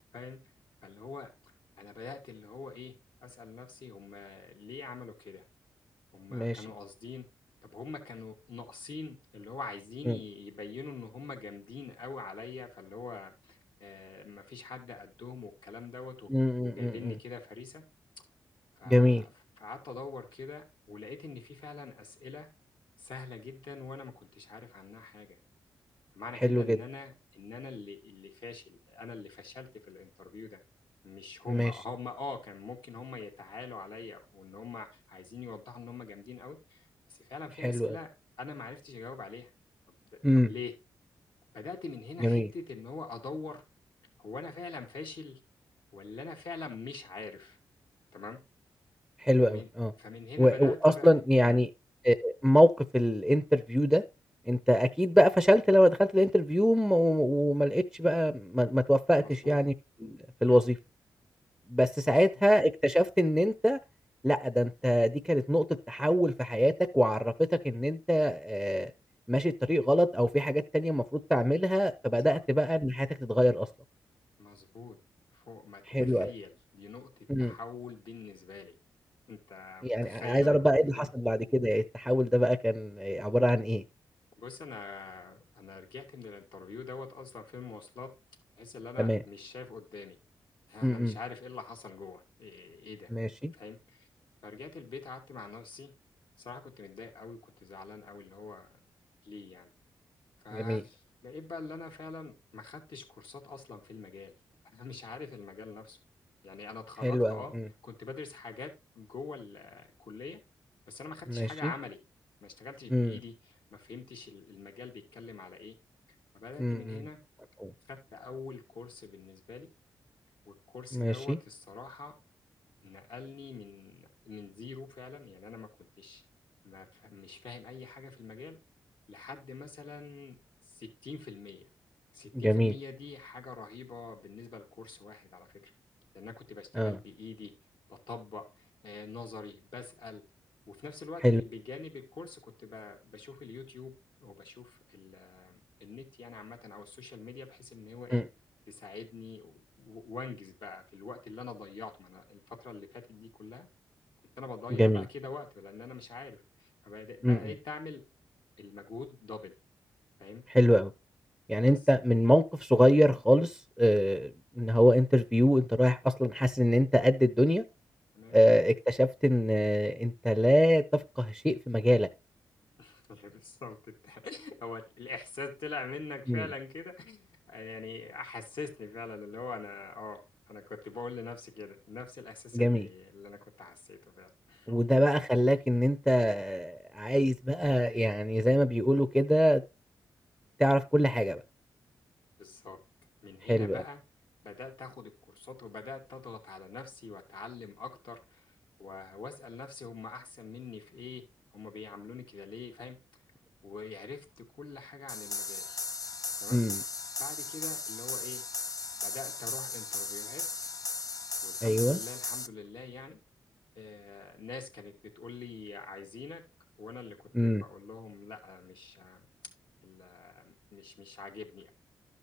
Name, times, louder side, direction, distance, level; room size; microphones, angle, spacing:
voice 1, 0.8-2.9 3.2-5.4 6.1-7.3 7.6-16.3 16.6-17.8 18.8-19.2 19.6-22.5 23.0-25.4 26.1-30.6 31.0-38.1 38.4-39.5 39.9-40.0 40.4-40.7 41.5-43.6 44.2-45.4 45.9-47.6 48.1-48.4 49.4-49.7 50.0-51.6 59.2-59.6 60.5-60.6 62.1-62.2 72.3-72.4 74.4-75.0 75.3-77.1 77.4-78.7 79.3-80.6 81.0-81.1 84.4-88.1 88.6-90.2 90.7-93.1 93.5-94.1 94.4-95.9 96.4-98.8 99.2-99.7 100.4-104.3 104.7-106.0 106.4-107.5 107.8-108.7 109.0-110.4 110.9-112.0 112.4-115.8 116.3-117.2 117.9-119.7 120.5-122.2 122.8-125.7 126.0-126.2 126.6-128.6 129.1-130.4 130.7-131.6 132.1-135.5 136.1-137.5 137.9-140.2 140.7-143.9 144.2-148.2 148.7-153.7 154.4-158.0 158.6-159.5 160.2-160.4 161.6-161.8 168.1-168.4 172.8-173.8 174.0-180.2 180.5-184.8 192.4-192.8 193.2-194.0 194.4-201.2 201.5-203.0 203.6-205.8 206.4-206.6 207.2-208.4 209.0-210.7 211.4-213.2 213.7-216.4 216.8-219.3 219.8-221.7, left 4 dB, 70° left, 2.4 m, -44 dB
voice 2, 6.3-6.6 10.1-10.2 16.3-17.1 18.9-19.2 26.4-26.8 31.5-31.7 37.6-38.0 40.2-40.5 42.2-42.5 49.2-49.9 50.4-51.7 52.0-54.0 54.5-59.7 60.0-60.7 61.7-63.8 64.2-68.9 69.3-73.7 75.9-76.3 77.3-77.5 79.8-83.8 89.0-89.2 90.8-91.2 93.1-93.5 100.5-100.8 107.0-107.6 111.3-111.7 112.9-113.2 116.6-117.0 117.6-117.7 120.9-121.4 132.3-132.7 136.7-137.0 141.2-141.4 148.1-148.2 154.7-155.0 157.2-157.5 160.5-160.9 161.5-167.6 168.3-172.1 176.3-176.5 182.5-182.9 184.7-189.6 190.6-191.4 193.5-193.8 206.5-206.8 211.6-212.0 217.3-217.6, equal, ahead, 0.8 m, -25 dB
sound 1, 205.1-212.5, left 4 dB, 45° left, 0.7 m, -37 dB
12.5 x 5.4 x 3.1 m
supercardioid pair, 45°, 9 cm